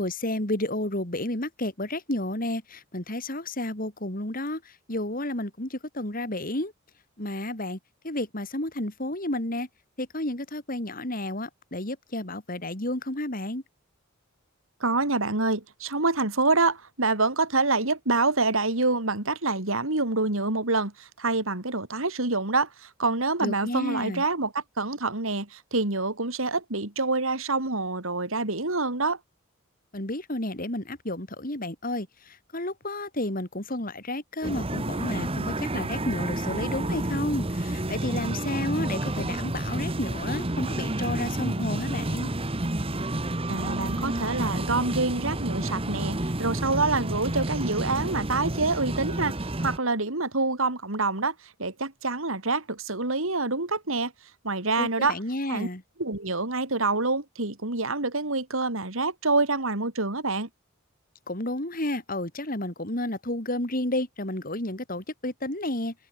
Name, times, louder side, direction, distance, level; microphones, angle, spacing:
voice 1, 0.0-4.6 4.9-6.7 7.2-7.8 8.0-9.7 10.0-13.6 23.4-24.2 29.9-42.3 54.8-55.8 61.3-65.9, left 1 dB, 40° left, 3.7 m, -31 dB
voice 2, 14.8-29.2 43.5-49.3 49.6-51.3 51.6-54.1 54.4-55.1 55.5-55.7 56.0-60.5, right 3 dB, 75° right, 3.3 m, -26 dB
sound 1, 34.4-49.8, right 1 dB, 25° right, 1.5 m, -30 dB
head